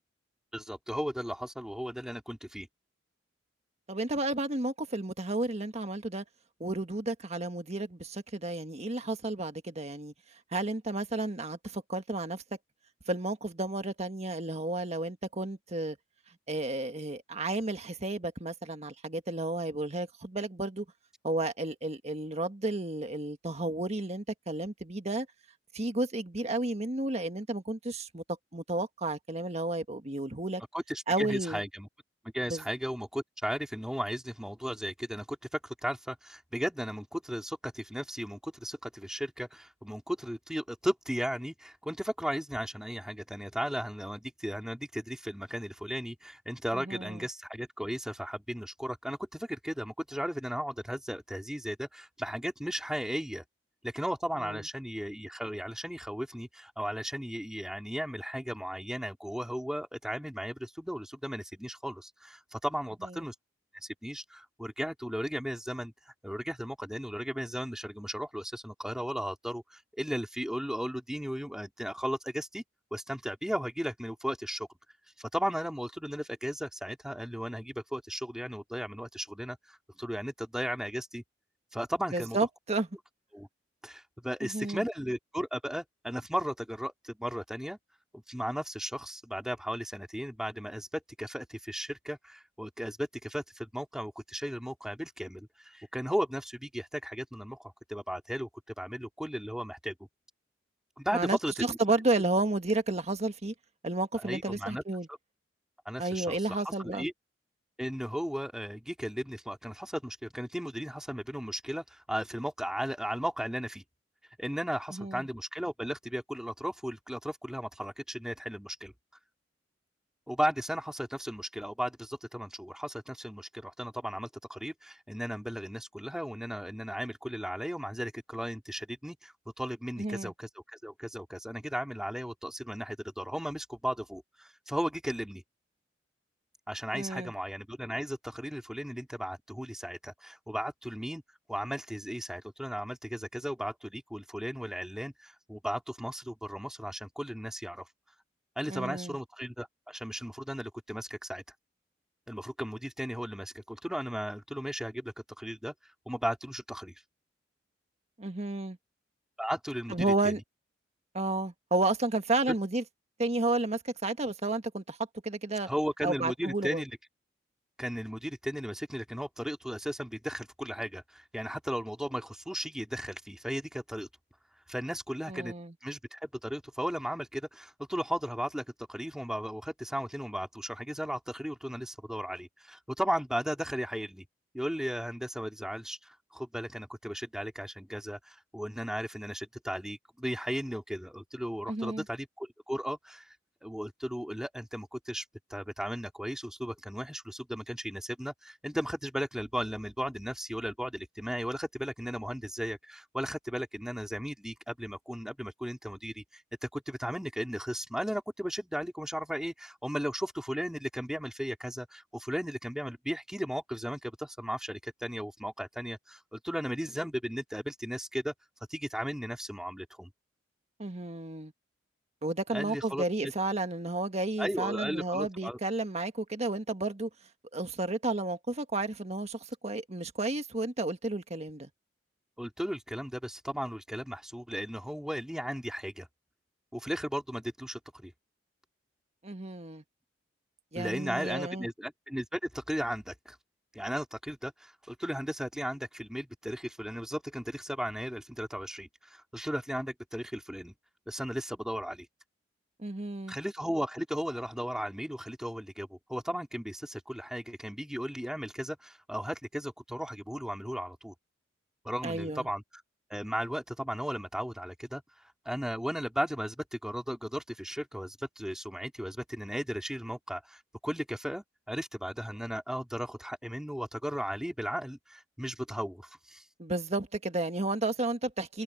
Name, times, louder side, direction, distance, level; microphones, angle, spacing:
voice 1, 0.5-2.7 30.7-31.9 32.3-53.4 53.8-63.3 63.7-72.6 72.9-74.7 75.2-81.2 81.7-82.4 83.3-83.5 83.8-87.8 88.3-98.5 98.8-100.0 101.0-101.8 104.2-104.8 105.8-107.1 107.8-113.8 114.4-118.9 120.3-135.4 136.7-141.2 141.5-147.9 148.6-151.4 152.3-155.7 156.1-156.9 159.4-160.4 165.6-166.9 167.8-174.1 174.7-175.5 175.8-184.3 184.5-193.3 193.6-195.2 195.5-218.3 218.7-220.1 222.5-223.3 224.4-225.6 232.4-236.1 236.7-238.1 240.7-243.4 243.7-250.7 251.1-252.1 253.3-261.1 261.8-262.6 263.1-276.4, equal, 5° right, 2.5 m, -36 dB
voice 2, 3.9-6.2 6.6-10.1 10.5-12.4 13.1-16.0 16.5-20.8 21.2-25.3 25.7-28.2 28.5-30.6 31.1-31.6 32.5-32.6 46.7-47.3 54.4-54.6 82.1-82.9 84.4-84.8 101.1-103.5 103.8-105.1 106.0-107.1 114.9-115.2 130.0-130.3 136.9-137.3 148.7-149.2 158.2-158.8 159.9-160.4 161.1-162.8 163.2-165.0 165.2-165.7 166.0-166.8 175.3-175.7 191.7-192.0 220.8-221.5 222.2-227.1 227.5-231.7 239.2-239.8 240.7-241.7 252.8-253.3 262.0-262.5 276.6-278.6, right 2 dB, 35° right, 1.6 m, -32 dB
head